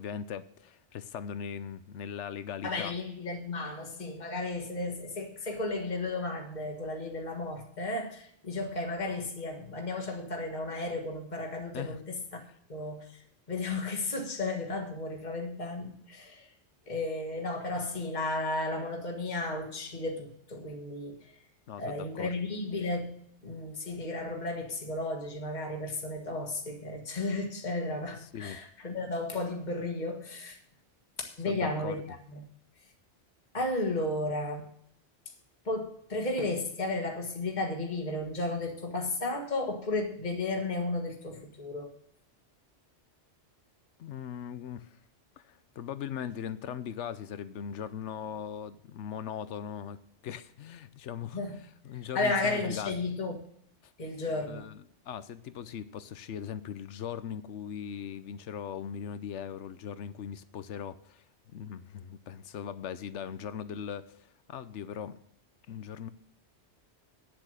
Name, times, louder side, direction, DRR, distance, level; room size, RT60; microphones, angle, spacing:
voice 1, 0.0-2.9 11.7-12.0 12.4-12.6 21.7-22.3 28.3-28.6 31.4-32.0 44.0-45.0 45.4-50.0 50.2-53.0 53.8-53.9 54.5-64.2 64.5-65.2 65.7-66.1, left 8 dB, 85° left, 14 dB, 1.0 m, -39 dB
voice 2, 2.6-12.0 12.7-13.1 13.5-16.5 16.9-21.2 21.8-30.6 31.2-32.5 33.5-34.7 35.7-41.9 51.3-51.6 52.1-53.4 54.0-54.7, left 2 dB, 40° left, 3 dB, 1.7 m, -33 dB
9.7 x 7.5 x 6.5 m, 0.67 s
omnidirectional pair, 1.2 m